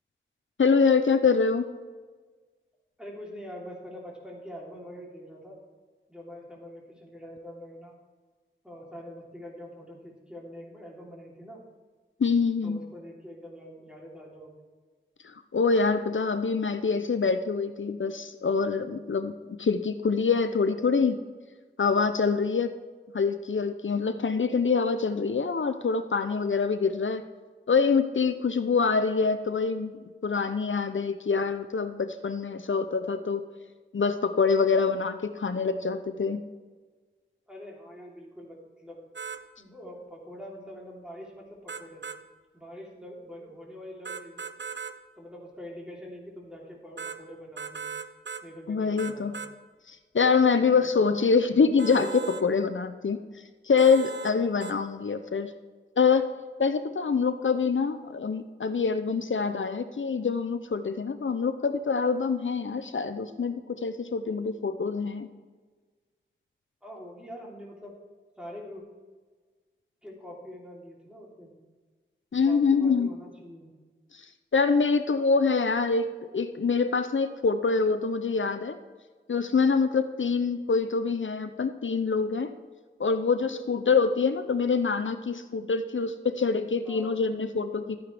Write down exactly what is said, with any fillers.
Hello यार, क्या कर रहे हो? अरे कुछ नहीं यार, बस मतलब बचपन की एल्बम वगैरह देख रहा था। जो हमारे समर वेकेशन के टाइम पे हम लोग ना अ, सारे मस्ती करके हम फोटो खींच के हमने एक एल्बम बनाई थी ना। हम्म हम्म तो हम्म। उसको देख के एकदम याद यादें ताज़ा हो गई। ओ यार, पता अभी मैं भी ऐसे बैठी हुई थी बस। और मतलब खिड़की खुली है, थोड़ी थोड़ी हवा चल रही है। हल्की हल्की मतलब ठंडी ठंडी हवा चल रही है, और थोड़ा पानी वगैरह भी गिर रहा है। तो वही मिट्टी की खुशबू आ रही है, तो वही पुरानी याद है कि यार मतलब बचपन में ऐसा होता था, तो बस पकोड़े वगैरह बना के खाने लग जाते थे। अरे हाँ यार, बिल्कुल मतलब वो पकोड़ा मतलब एकदम बारिश मतलब पकोड़े। बारिश लग, ब- होने वाली लग रही है तो मतलब उसका इंडिकेशन है कि तुम जाके प- पकोड़े बनाओगे, नहीं तो फिर नहीं वही तो। बनाना। यार मैं भी बस सोच ही रही थी कि जाके पकोड़े बनाती हूँ। खैर अभी बनाऊंगी अब फिर। अ, वैसे पता हम लोग का भी ना। अम, अभी एल्बम से याद आया कि जब हम लोग छोटे थे ना, तो हम लोग का भी तो एल्बम है यार, शायद उसमें भी कुछ ऐसी छोटी मोटी फोटोज हैं। हाँ होगी यार, हमने मतलब सारे ग्रुप के कॉपी है ना लिए थे ना उस दिन। तो हम्म आपके हम्म पास भी हम्म। होना चाहिए। यार मेरी तो वो है यार, एक एक मेरे पास ना एक फोटो है, वो तो मुझे याद है कि उसमें ना मतलब तीन कोई तो भी है, अपन तीन लोग हैं। और वो जो स्कूटर होती है ना, तो मेरे नाना की स्कूटर थी, उस पे चढ़ के तीनों हाँ जन ने फोटो खींची।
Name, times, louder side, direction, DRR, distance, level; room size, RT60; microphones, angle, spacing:
voice 1, 0.6-1.7 12.2-12.8 15.5-21.2 21.8-22.7 23.1-27.2 27.7-33.4 33.9-36.4 48.7-49.3 49.9-53.2 53.6-55.5 56.0-56.3 56.6-65.3 72.3-73.1 74.1-74.3 74.5-78.8 79.3-82.5 83.0-88.0, left 5 dB, 80° left, 10 dB, 0.5 m, -25 dB
voice 2, 3.0-5.6 6.1-7.9 8.6-11.6 12.6-14.6 37.5-39.0 39.6-42.0 42.5-44.5 45.2-47.9 48.4-49.4 50.6-50.9 66.8-67.9 68.4-68.8 70.0-71.5 72.4-73.7 86.8-87.4, equal, 5° right, -3 dB, 3.3 m, -44 dB
sound 1, 39.2-39.4 41.7-42.2 44.1-45.0 47.0-47.2 47.6-48.5 49.0-49.5 51.8-52.5 53.8-54.4 54.6-54.8, right 6 dB, 65° right, 0.6 m, -37 dB
12.5 x 9.6 x 3.4 m, 1.4 s
wide cardioid pair, 45°, 20 cm